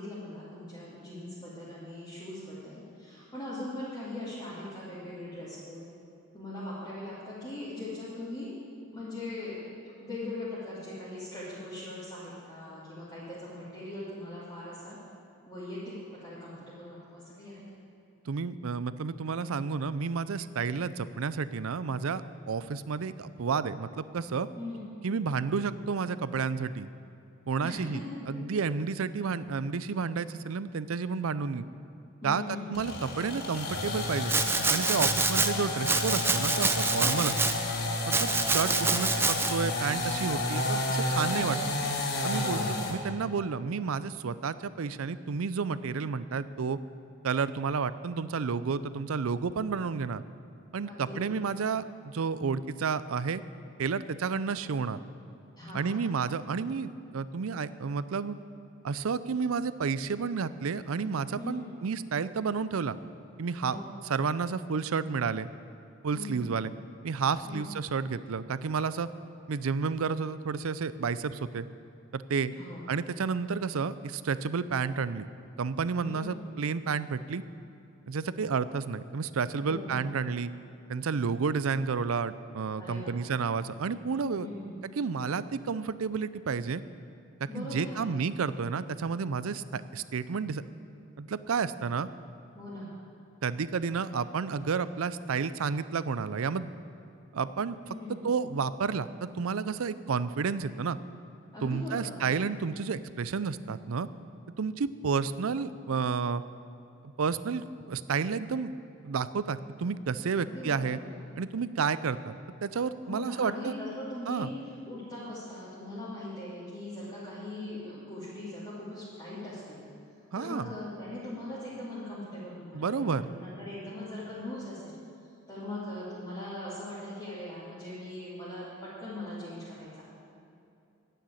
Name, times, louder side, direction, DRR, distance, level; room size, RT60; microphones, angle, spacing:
voice 1, 0.0-5.9 6.3-8.5 8.9-9.6 10.0-15.0 15.4-17.8 24.5-24.8 27.6-28.6 32.2-32.8 38.8-39.1 41.2-41.6 42.5-42.8 50.8-51.5 55.6-56.1 61.4-61.7 63.6-63.9 66.1-66.5 67.4-67.7 72.5-72.8 76.0-76.3 79.6-80.0 82.8-83.2 84.4-84.7 87.5-88.2 92.5-92.9 97.9-98.1 101.5-102.3 110.4-111.2 113.0-114.5 114.9-119.8 120.3-124.9 125.5-130.0, left 1 dB, 20° left, -11 dB, 2.7 m, -40 dB
voice 2, 18.3-22.2 22.5-24.5 25.0-26.9 27.5-31.7 32.2-34.3 34.7-37.4 38.1-41.6 42.2-42.6 42.9-46.8 47.2-50.2 50.7-53.4 53.8-55.0 55.7-58.3 58.8-63.0 63.4-63.8 64.1-65.5 66.0-66.7 67.0-69.1 69.5-71.7 72.1-72.5 72.9-75.3 75.6-77.4 78.1-80.5 80.9-84.5 85.0-86.8 87.4-90.6 91.2-92.1 93.4-96.7 97.3-97.8 98.2-101.0 101.6-104.1 104.6-106.4 107.2-108.7 109.0-111.0 111.4-112.4 112.6-113.7 114.3-114.5 120.3-120.7 122.7-123.3, right 5 dB, 85° right, 15 dB, 0.5 m, -31 dB
sound 1, 32.7-43.0, left 2 dB, 50° left, 1.5 m, -31 dB
Domestic sounds home sounds, 34.3-35.5 35.8-37.5 38.1-39.5, right 4 dB, 10° right, 0.5 m, -27 dB
11.5 x 9.2 x 8.4 m, 2.7 s
head